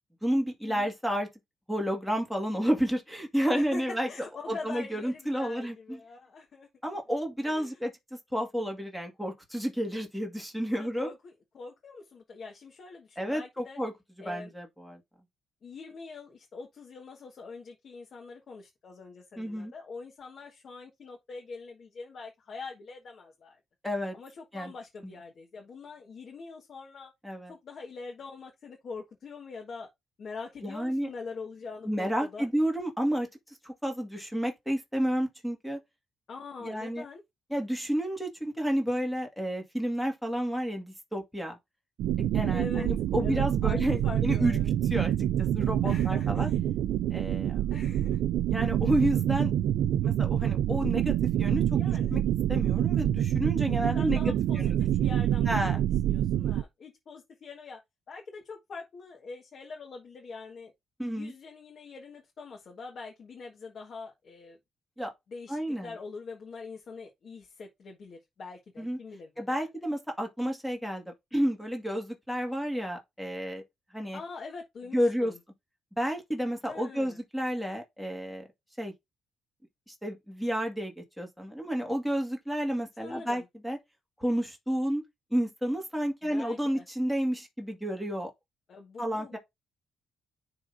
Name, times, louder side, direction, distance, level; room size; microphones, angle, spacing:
voice 1, 0.2-1.3 1.7-4.1 4.5-6.0 6.8-7.9 8.3-11.1 13.2-13.9 14.2-15.0 19.4-19.7 23.8-24.1 24.5-24.7 27.2-27.5 30.6-31.1 31.9-33.3 33.6-35.8 36.6-37.0 37.5-41.6 42.2-44.6 44.9-45.1 45.5-46.5 47.1-47.7 48.5-49.5 50.0-52.2 52.5-54.8 55.4-55.8 61.0-61.3 65.0-65.1 65.5-65.9 68.8-69.0 69.4-73.6 73.9-74.2 74.9-75.3 76.0-78.5 78.8-78.9 79.9-83.8 84.2-85.0 85.3-88.3 89.0-89.4, equal, ahead, 1.9 m, -31 dB
voice 2, 4.1-6.7 7.5-7.8 10.8-13.8 14.2-14.5 15.6-23.6 24.1-27.1 27.5-29.9 30.2-32.5 36.3-37.2 42.5-42.9 43.2-44.7 45.8-46.6 47.7-48.2 51.7-52.2 53.9-55.8 56.1-57.8 58.1-60.7 61.1-64.6 65.3-69.6 74.1-75.4 76.6-77.2 83.0-83.4 86.2-86.8 88.7-89.4, left 4 dB, 55° left, 1.5 m, -44 dB
sound 1, 42.0-56.6, right 11 dB, 80° right, 0.4 m, -27 dB
10.5 x 3.7 x 2.6 m
cardioid pair, 90°, 0 cm